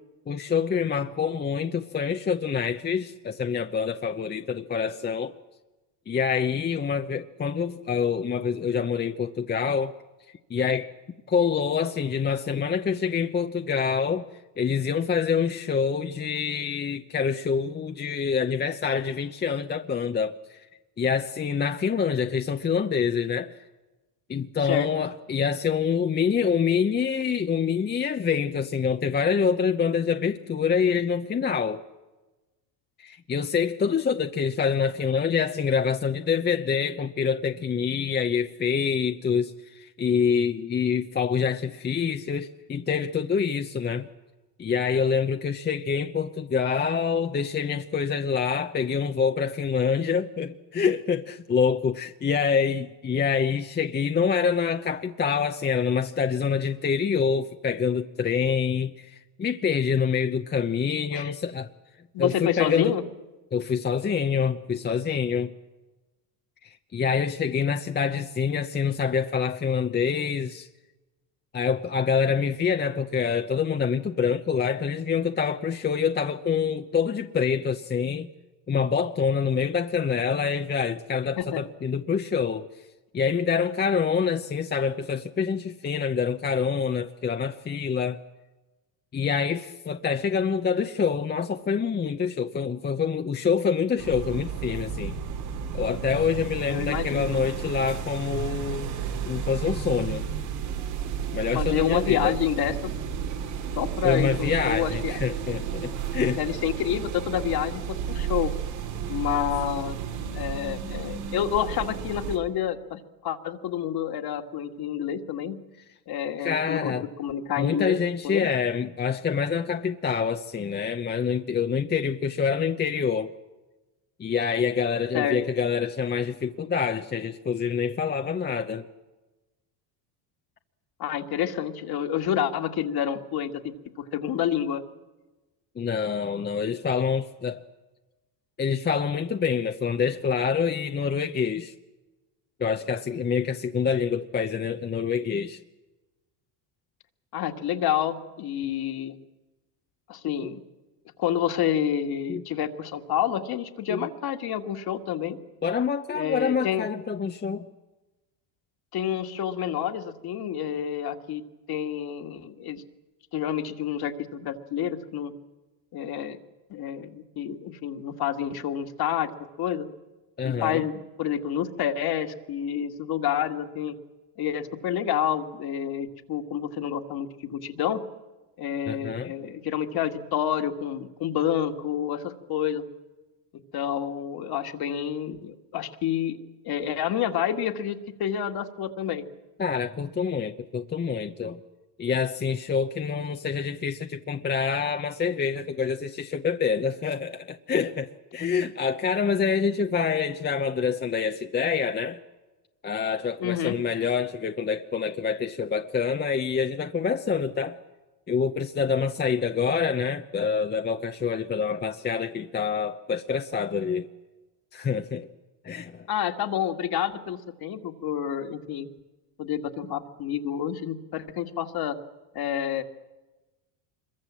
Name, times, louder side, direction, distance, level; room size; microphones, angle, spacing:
voice 1, 0.3-5.3 6.1-9.9 10.5-10.9 11.3-14.3 14.6-20.6 21.0-23.6 24.3-31.8 33.0-44.1 44.6-61.7 62.2-63.0 63.5-65.5 66.6-70.7 71.5-78.3 78.7-82.7 83.1-88.2 89.1-95.2 95.7-98.9 99.3-100.3 101.3-102.4 104.0-106.4 116.4-117.1 117.6-123.3 124.2-128.8 135.8-137.6 138.6-141.7 142.6-145.6 152.3-152.4 153.9-154.1 155.6-157.7 170.4-170.8 178.9-179.3 189.6-191.6 192.0-202.2 202.8-207.8 208.3-214.1 214.7-215.3 215.6-216.1, left 6 dB, 20° left, 0.8 m, -26 dB
voice 2, 62.1-63.0 81.4-81.6 95.9-96.0 96.7-97.4 101.5-102.9 103.8-105.2 106.4-108.5 109.1-110.0 110.3-115.6 116.1-116.9 117.2-118.0 118.2-118.5 125.1-125.4 131.0-134.8 147.3-149.1 150.1-150.6 151.2-155.4 156.2-156.9 158.9-161.4 161.7-162.8 163.3-165.3 165.9-166.4 166.7-169.3 169.6-169.9 170.4-174.0 174.4-178.0 178.6-182.8 183.7-186.4 186.6-189.2 203.4-203.8 216.1-218.9 219.4-222.0 222.3-222.8, left 10 dB, 45° left, 2.0 m, -28 dB
sound 1, 94.0-112.4, right 7 dB, 85° right, 4.3 m, -32 dB
25.5 x 22.5 x 7.5 m
supercardioid pair, 105°, 50 cm